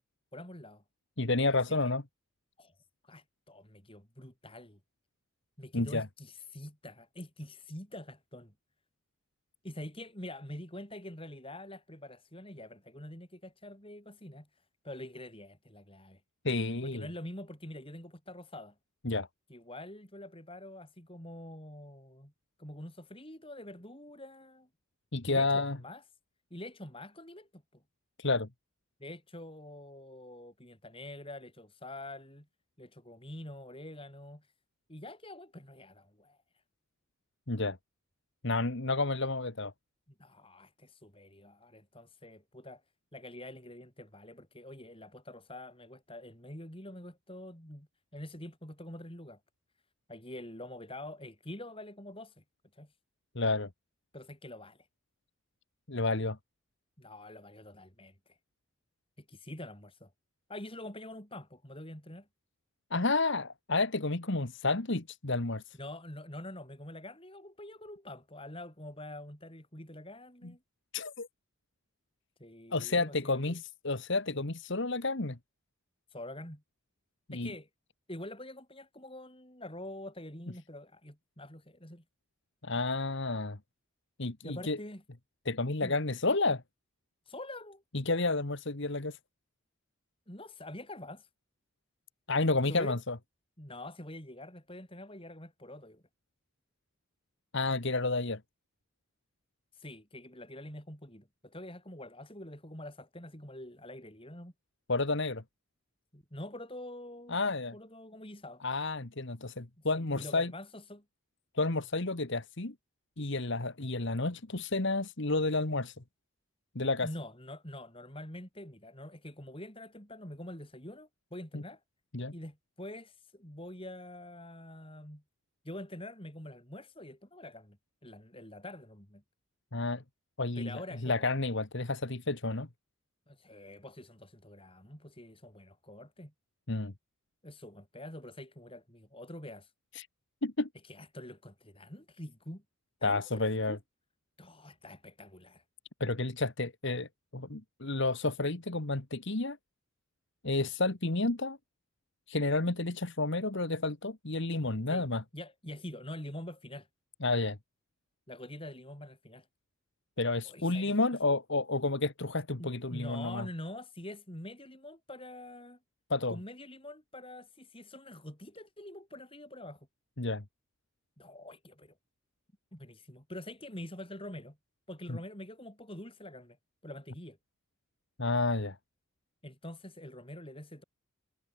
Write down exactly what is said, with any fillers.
por ambos lados. ¿Y tenía Así razón o que, no? oh, Gastón, me quedó brutal. Me quedó Ya. exquisita, exquisita, Gastón. Y sabéis que, mira, me di cuenta que en realidad las preparaciones, ya es verdad que uno tiene que cachar de cocina, pero los ingredientes es la clave. Porque no es Sí, lo mismo, porque mira, yo tengo puesta rosada, ya. que igual yo la preparo así como, como con un sofrito de verdura, Y y le echo queda, más, y le echo más condimentos, po. claro. Le echo pimienta negra, le echo sal, le echo comino, orégano, y ya queda bueno, pero no queda tan buena. Ya. No, no como el lomo vetado. No, este es superior. Entonces, puta, la calidad del ingrediente vale. Porque, oye, la posta rosada me cuesta, el medio kilo me costó, en ese tiempo me costó como tres lucas. Aquí el lomo vetado, el kilo vale como doce, ¿cachai? Claro, Pero sé que lo vale. lo valió. No, lo valió totalmente. Exquisito el almuerzo. Ah, y eso lo acompañé con un pan, pues, como tengo que entrenar. Ajá, ahora te comís como un sándwich de almuerzo. No, no, no, no, no, me come la carne y lo acompañé con un pan, pues, al lado como para untar el juguito de la carne. O Sí, sea, te así que comís, o sea, te comís solo la carne. solo la carne. Es Y que igual la podía acompañar como con arroz, tallarines, pero ah, yo más flojera hacerlo. ah, ¿y, Y y qué? aparte, ¿Te comís la dime, carne sola? sola, po. ¿Y qué había de almuerzo hoy día en la casa? No sé, había garbanzo. Ay, no comí Pero voy, garbanzo. no, si voy a llegar después de entrenar, voy a llegar a comer poroto, yo creo. Ah, que era lo de ayer. Sí, que, que la tira y me dejó un poquito. Lo tengo que dejar como guardado así porque lo dejo como a la sartén, así como al, al aire libre, ¿no? Poroto negro. No, poroto, Ah, ya. poroto como guisado. Ah, entiendo. Entonces, tú Sí, y los almorzáis, garbanzos son, tú almorzáis lo que te así y en la, y en la noche tú cenas lo del almuerzo de la casa. no, no, no, normalmente, mira, no, es que como voy a entrenar temprano, me como el desayuno, voy a entrenar ¿Ya? y después voy a... Llego a entrenar, me como el almuerzo y después me como la carne, en la, en la tarde normalmente. Ah, oye, y Pero la, ahora, la claro, carne igual te deja satisfecho, ¿no? sí, pues si son doscientos gramos, pues si son buenos cortes, Mm. es un buen pedazo, pero sabéis que me hubiera comido otro pedazo. Es que esto lo encontré tan rico, Está tan superior. rico, todo está espectacular. ¿Pero qué le echaste? Eh, ¿lo sofreíste con mantequilla, eh, sal, pimienta? Generalmente le echas romero, pero te faltó. Y el limón, nada Sí, más. ya, y ajito, no, el limón va al final, Ah, ya. la gotita de limón va al final. ¿Pero es Oye, un ¿sabes? limón o, o, o como que estrujaste un poquito un limón No, nomás? no, no, si es medio limón para... Para Con todo. medio limón para... Sí, sí, son unas gotitas de limón por arriba y por abajo. Ya. No, qué pero... Buenísimo. Pero ¿sabes qué? Me hizo falta el romero. Porque el romero me quedó como un poco dulce la carne. Por la mantequilla. Ah, ya. Entonces el romero le da ese toque.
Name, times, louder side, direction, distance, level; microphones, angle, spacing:
voice 1, 0.3-0.8 1.8-1.9 2.6-2.8 3.0-4.8 5.6-8.5 9.6-14.5 14.8-16.2 16.8-18.7 19.5-22.3 22.6-24.7 25.3-26.0 26.5-27.8 29.0-32.5 32.8-34.5 34.9-36.4 40.2-42.8 43.1-49.4 50.1-52.4 52.7-52.9 54.1-54.9 57.0-58.4 59.2-60.1 60.5-62.3 65.8-70.6 72.4-73.6 76.1-76.6 77.3-77.7 78.1-82.0 84.4-85.0 85.8-85.9 87.3-87.8 90.3-91.3 92.7-93.0 93.6-96.0 99.7-104.5 106.1-107.4 107.7-108.6 109.8-111.0 117.0-121.8 122.3-125.2 125.6-127.8 128.0-129.2 130.5-131.3 133.3-136.3 137.4-139.7 140.8-142.6 143.0-143.8 144.4-145.6 154.9-155.1 155.3-156.9 158.3-159.5 160.4-161.0 162.6-165.8 166.3-169.9 171.2-171.9 172.7-174.6 174.9-176.6 176.8-177.4 179.4-180.8, left 1 dB, 25° left, 6.9 m, -46 dB
voice 2, 1.2-2.0 5.7-6.1 16.4-17.1 19.0-19.3 25.1-25.8 28.2-28.5 37.5-37.8 38.4-39.7 53.3-53.7 55.9-56.4 62.9-65.6 70.9-71.3 72.7-75.4 77.3-77.5 82.6-83.6 84.2-84.8 85.4-86.6 87.9-89.2 92.3-93.1 97.5-98.4 104.9-105.4 107.3-107.7 108.6-110.5 111.6-112.7 113.2-115.9 116.7-117.1 121.5-121.6 122.1-122.3 129.7-130.0 130.4-130.7 131.0-132.7 136.7-136.9 139.9-140.1 140.4-140.7 143.0-143.8 146.0-147.1 147.3-149.6 150.4-151.6 152.3-155.2 157.2-157.6 160.2-163.4 166.1-166.4 170.2-170.4 175.1-175.2 178.2-178.8, left 3 dB, 55° left, 1.6 m, -30 dB
head